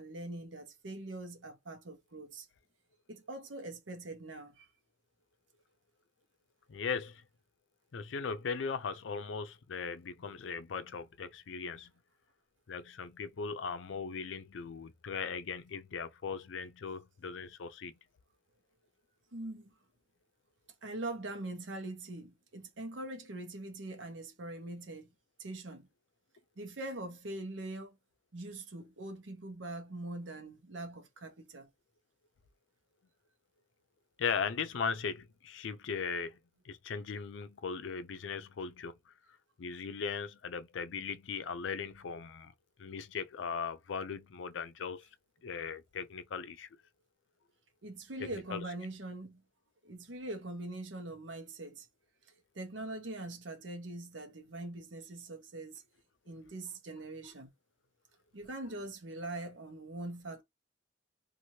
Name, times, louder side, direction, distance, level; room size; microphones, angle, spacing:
voice 1, 0.0-2.5 3.1-4.7 19.3-19.7 20.8-25.1 25.4-25.9 26.6-28.0 28.3-31.7 47.8-49.4 49.8-51.9 52.5-55.8 56.3-57.5 58.3-60.4, right 2 dB, 75° right, 0.9 m, -42 dB
voice 2, 6.7-7.2 7.9-11.9 12.7-17.9 34.2-36.4 36.6-38.9 39.6-42.5 42.8-45.1 45.4-46.7 48.2-48.6, left 5 dB, 70° left, 0.5 m, -38 dB
2.8 x 2.5 x 3.0 m
head